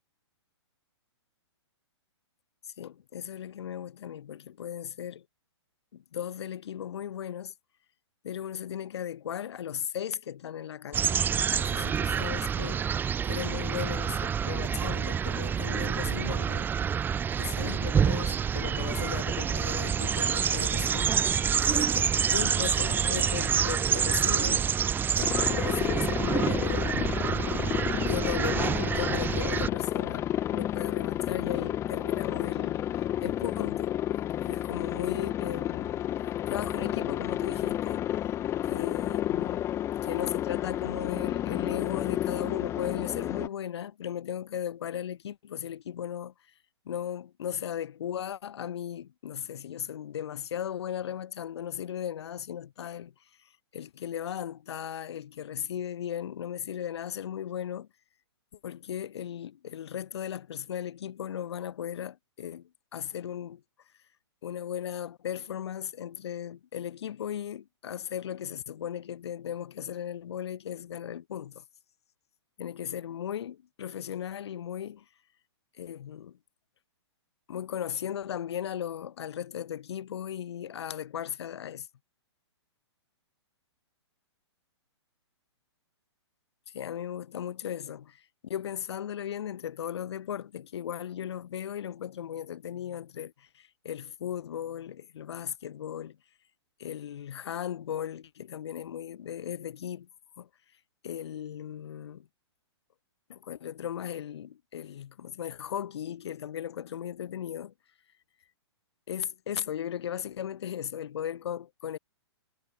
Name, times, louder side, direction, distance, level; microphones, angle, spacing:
voice 1, 2.6-5.2 5.9-7.5 8.2-11.2 11.6-12.8 13.3-16.7 17.4-21.2 21.7-24.7 25.2-27.2 27.7-33.9 34.5-36.0 36.5-38.3 38.7-39.7 40.0-46.3 46.9-53.1 53.7-57.9 58.6-63.6 64.4-71.6 72.6-75.0 75.8-76.4 77.5-81.9 86.7-96.2 96.8-100.1 100.4-100.5 101.0-102.3 103.3-107.7 109.1-112.0, left 9 dB, 65° left, 7.7 m, -37 dB
sound 1, 10.9-29.7, right 7 dB, 15° right, 2.0 m, -27 dB
Aircraft, 25.2-43.5, left 12 dB, 20° left, 0.9 m, -31 dB
hypercardioid pair, 145°, 15 cm